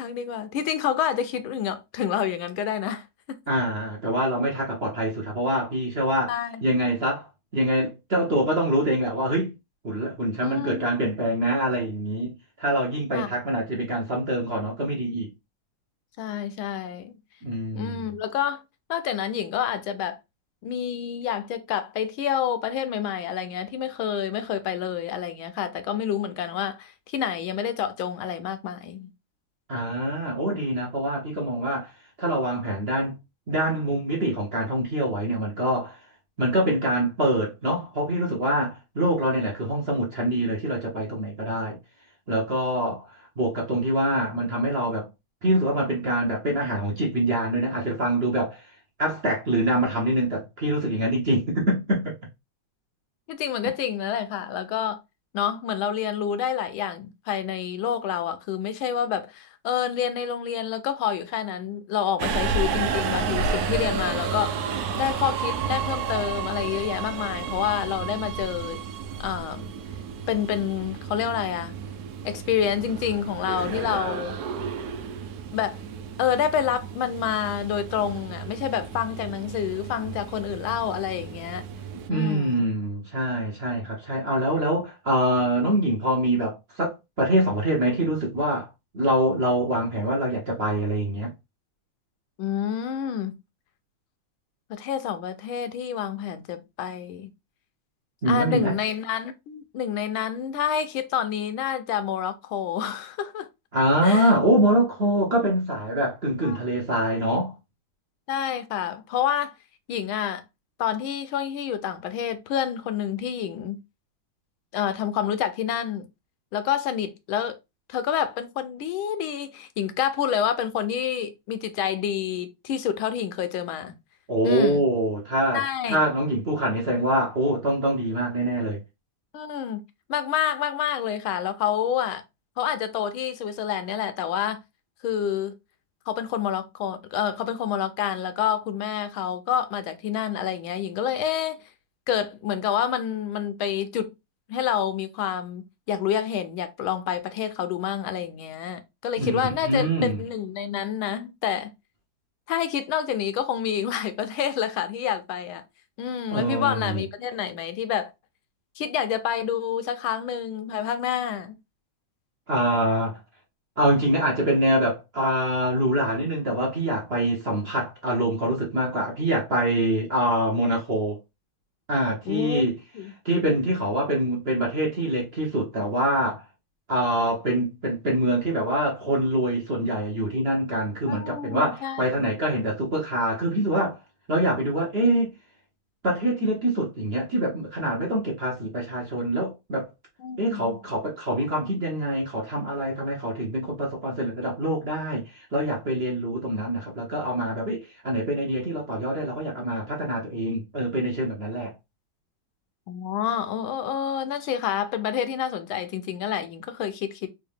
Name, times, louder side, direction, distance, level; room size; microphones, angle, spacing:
voice 1, 0.0-3.4 6.3-6.6 10.4-10.9 13.1-13.3 16.2-17.1 17.7-18.6 18.9-20.2 20.6-29.1 53.3-55.0 55.3-64.5 64.9-68.8 69.2-69.7 70.3-71.7 72.2-74.4 75.5-75.8 76.2-81.6 82.1-82.7 92.4-93.4 94.7-97.3 98.3-103.5 104.0-104.3 106.4-106.6 108.3-109.5 109.9-110.4 110.8-113.8 114.7-116.1 116.5-117.6 117.9-124.0 124.4-124.8 125.5-126.0 129.3-129.8 130.1-132.2 132.6-134.6 135.0-135.5 136.1-141.6 142.1-144.1 144.5-151.7 152.5-155.6 156.0-158.1 158.8-161.6 172.3-172.7 172.9-173.1 181.1-182.1 190.2-190.8 202.9-207.3, left 9 dB, 85° left, 1.5 m, -28 dB
voice 2, 3.5-7.3 7.5-9.5 9.8-15.3 17.4-18.1 29.7-31.9 32.2-33.2 33.5-36.0 36.4-41.8 42.3-45.1 45.4-48.6 49.0-52.2 82.1-88.7 88.9-91.3 98.2-98.7 103.7-107.5 124.3-125.6 125.9-128.8 149.2-150.2 156.3-157.0 162.5-163.2 163.8-171.2 171.9-172.8 173.2-176.4 176.9-184.0 184.3-185.3 186.0-189.9 190.4-201.7, right 1 dB, 50° right, 0.7 m, -25 dB
Subway metro underground, 62.2-82.1, right 6 dB, 85° right, 0.8 m, -32 dB
3.7 x 2.6 x 3.4 m
omnidirectional pair, 2.2 m